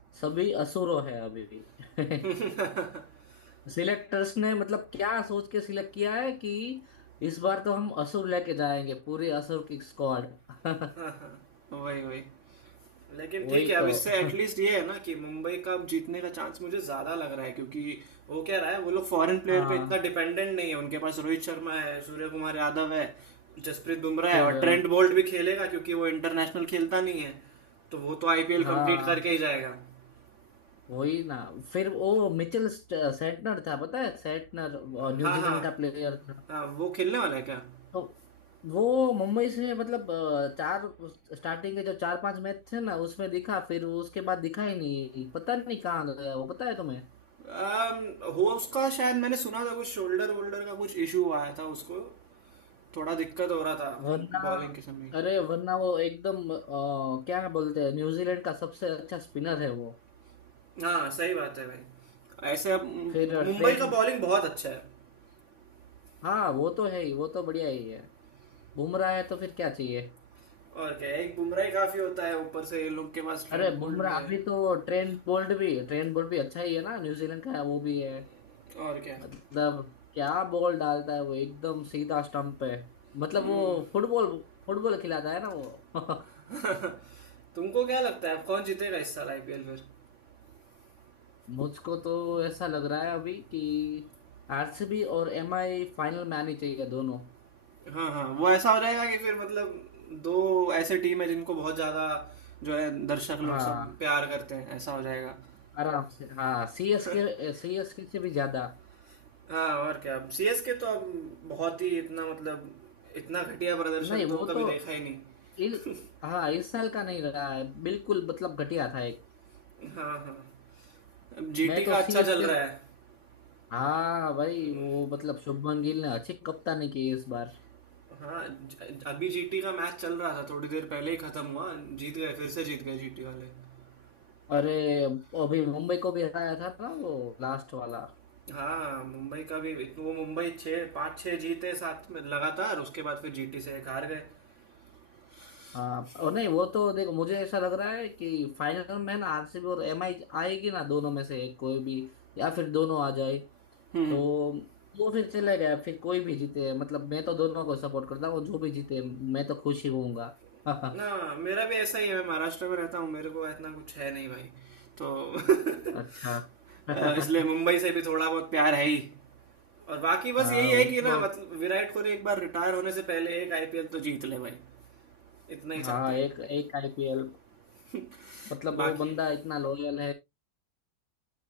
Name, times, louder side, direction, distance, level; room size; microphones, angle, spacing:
voice 1, 0.1-2.3 3.7-11.0 13.4-14.3 19.5-19.9 24.3-24.8 28.6-29.2 30.9-36.4 37.9-38.1 38.6-47.0 54.0-54.7 55.1-59.9 63.1-63.9 66.2-68.0 68.8-70.1 73.5-78.3 79.2-82.9 83.1-86.3 91.5-94.1 94.5-97.3 103.4-103.9 105.7-108.8 114.0-114.8 115.6-115.9 116.2-119.2 121.6-122.5 123.7-127.6 134.5-138.1 145.7-152.1 152.4-153.4 154.1-154.7 154.9-160.3 160.7-161.0 166.0-166.5 166.9-167.3 170.4-171.2 175.7-177.3 178.5-180.1, left 8 dB, 85° left, 0.7 m, -31 dB
voice 2, 2.2-3.0 11.0-11.3 11.7-12.2 13.1-18.0 18.3-23.1 23.6-27.4 27.9-29.8 35.2-35.7 36.5-37.6 47.5-52.1 53.0-55.1 60.8-61.8 62.4-64.8 70.8-74.3 78.7-79.2 83.4-83.8 86.5-87.0 87.6-89.8 97.9-99.8 100.1-102.3 102.6-105.3 107.1-107.2 109.5-112.7 113.1-115.2 115.9-116.0 119.8-120.4 121.4-122.8 124.6-124.9 128.2-133.5 138.5-144.2 145.4-145.8 153.9-154.3 160.9-164.5 165.0-166.4 166.9-169.1 169.9-174.5 175.5-176.2 177.9-179.1, right 5 dB, 85° right, 0.6 m, -30 dB
9.3 x 7.5 x 2.2 m
omnidirectional pair, 2.1 m